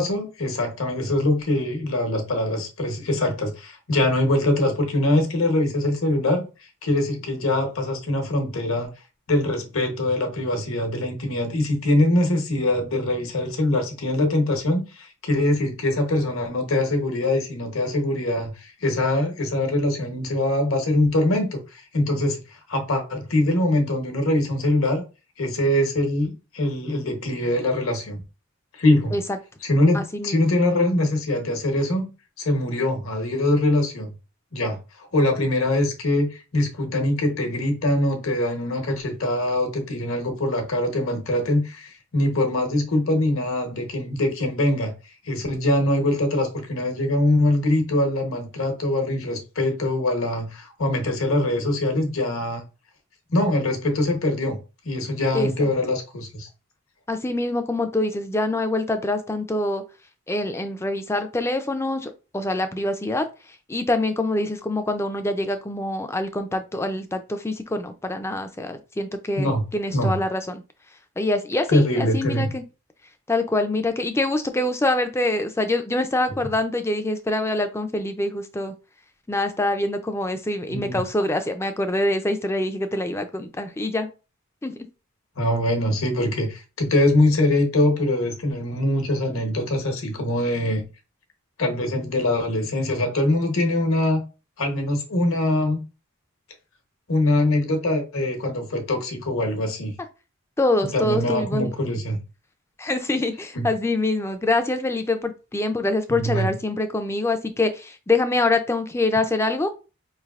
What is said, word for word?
Eso, exactamente, eso es lo que la- las palabras pres- exactas. Ya no hay vuelta atrás, porque una vez que le revisas el celular, quiere decir que ya pasaste una frontera del respeto, de la privacidad, de la intimidad. Y si tienes necesidad de revisar el celular, si tienes la tentación, quiere decir que esa persona no te da seguridad, y si no te da seguridad, esa, esa relación se va, va a ser un tormento. Entonces, a partir del momento donde uno revisa un celular, ese es el, el el declive de la relación. Fijo. Exacto, Si uno, le- así si uno mismo. tiene la re- necesidad de hacer eso, se murió, adiós relación, ya. O la primera vez que discutan y que te gritan o te dan una cachetada o te tiren algo por la cara o te maltraten, ni por más disculpas ni nada de quien, de quien venga. Eso ya no hay vuelta atrás, porque una vez llega uno al grito, al maltrato, o al irrespeto o a la, o a meterse a las redes sociales, ya, no, el respeto se perdió y eso ya empeora Exacto. las cosas. Así mismo como tú dices, ya no hay vuelta atrás tanto en, en revisar teléfonos, o sea, la privacidad, y también como dices, como cuando uno ya llega como al contacto, al tacto físico, no, para nada, o sea, siento que No, tienes toda no. la razón. Y así, y así, Terrible, así, mira terrible. que, tal cual, mira que, y qué gusto, qué gusto haberte, o sea, yo, yo me estaba acordando y yo dije, espera, voy a hablar con Felipe y justo, nada, estaba viendo como eso y, y me Mm. causó gracia, me acordé de esa historia y dije que te la iba a contar, y ya. Ah, bueno, sí, porque tú te ves muy seria y todo, pero debes tener muchas anécdotas así como de, tal vez en- de la adolescencia. O sea, todo el mundo tiene una, al menos una, una anécdota de cuando fue tóxico o algo así. Y Todos, también todos me da tuvimos. como curiosidad. Sí, Mm. así mismo. Gracias, Felipe, por tu tiempo. Gracias por charlar Bueno, siempre conmigo. Así que déjame ahora, tengo que ir a hacer algo.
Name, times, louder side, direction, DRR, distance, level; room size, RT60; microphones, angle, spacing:
voice 1, 0.0-8.9 9.3-25.0 25.4-28.2 28.7-29.2 29.6-32.0 32.4-34.1 34.5-44.9 45.2-52.6 53.3-54.6 54.8-56.5 69.4-69.6 69.9-70.1 71.7-72.5 80.7-81.0 85.4-90.8 91.6-94.2 94.6-95.8 97.1-99.9 100.9-102.2 103.5-103.7 106.1-106.5, left 1 dB, 65° left, 3 dB, 1.0 m, -23 dB
voice 2, 29.9-30.4 55.3-55.7 57.1-59.8 60.3-63.2 63.7-70.6 71.2-72.6 73.3-78.7 79.3-84.1 84.6-84.7 100.6-101.7 102.8-109.7, left 2 dB, 10° left, 8 dB, 0.3 m, -25 dB
4.7 x 3.2 x 2.4 m, 0.31 s
head